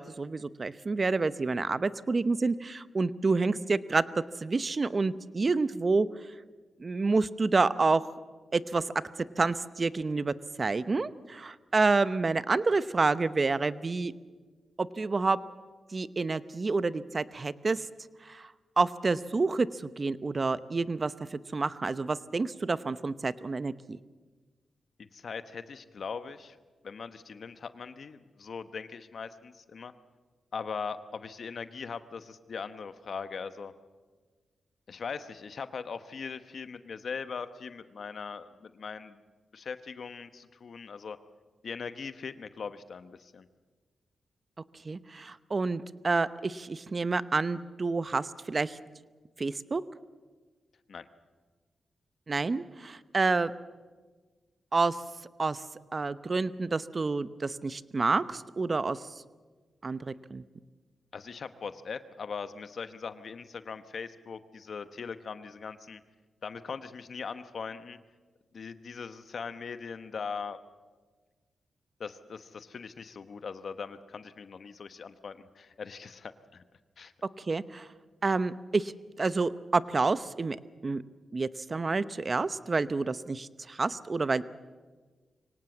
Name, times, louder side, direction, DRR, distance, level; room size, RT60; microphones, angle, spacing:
voice 1, 0.0-4.0 4.4-6.1 6.8-8.1 8.5-8.8 9.4-14.1 14.8-15.4 15.9-17.9 18.3-24.0 44.8-48.8 49.4-49.8 52.3-53.5 54.7-55.0 55.4-55.6 55.9-59.0 59.8-60.4 77.4-77.9 78.2-78.9 79.2-80.6 80.8-81.0 81.3-84.4, right 3 dB, 45° right, 15 dB, 0.8 m, -28 dB
voice 2, 25.0-26.6 26.8-29.9 30.5-33.7 34.9-39.2 39.5-41.2 41.6-43.5 50.9-51.0 61.1-66.0 66.4-68.0 68.5-70.6 72.0-76.6 77.0-77.1, left 5 dB, 65° left, 11 dB, 1.1 m, -40 dB
24.0 x 18.0 x 7.3 m, 1.4 s
cardioid pair, 50°, 0 cm